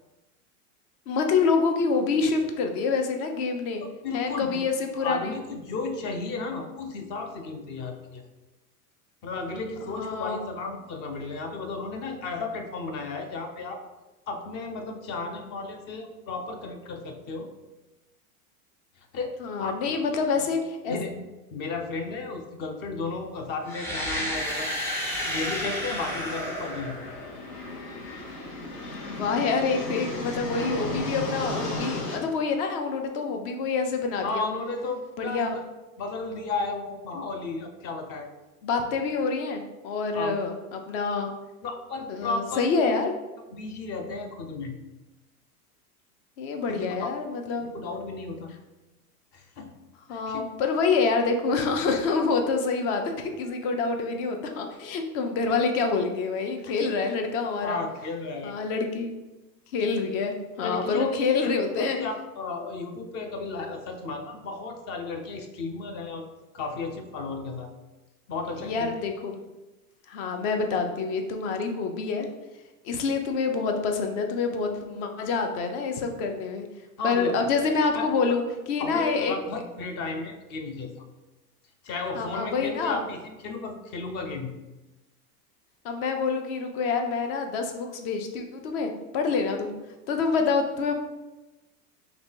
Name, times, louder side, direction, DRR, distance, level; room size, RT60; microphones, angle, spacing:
voice 1, 1.1-3.8 4.1-5.2 9.8-10.5 19.4-21.0 29.0-34.5 35.2-35.6 38.6-41.3 42.1-43.1 46.4-47.8 50.1-57.8 58.4-59.2 59.7-62.0 68.6-69.4 70.1-72.3 72.8-76.7 77.0-79.3 82.1-83.1 85.8-89.7 90.1-90.9, left 4 dB, 50° left, 5 dB, 0.7 m, -27 dB
voice 2, 3.8-4.7 4.9-8.2 9.2-13.8 14.3-17.5 19.0-19.8 20.1-20.5 20.9-21.2 21.5-24.7 25.2-27.0 34.2-35.7 36.0-38.3 40.1-40.4 41.6-42.9 43.5-44.8 46.7-47.1 47.6-48.5 49.3-49.7 50.1-50.5 57.6-58.6 60.6-66.3 66.5-67.7 68.3-69.0 77.0-77.4 77.9-78.4 78.8-81.0 81.8-84.5, left 3 dB, 25° left, 5 dB, 0.3 m, -34 dB
sound 1, 23.6-27.6, equal, 5° left, 0.8 m, -31 dB
sound 2, 24.9-32.2, left 2 dB, 90° left, 1.2 m, -35 dB
3.1 x 3.0 x 4.5 m, 1.1 s
hypercardioid pair, 115°, 46 cm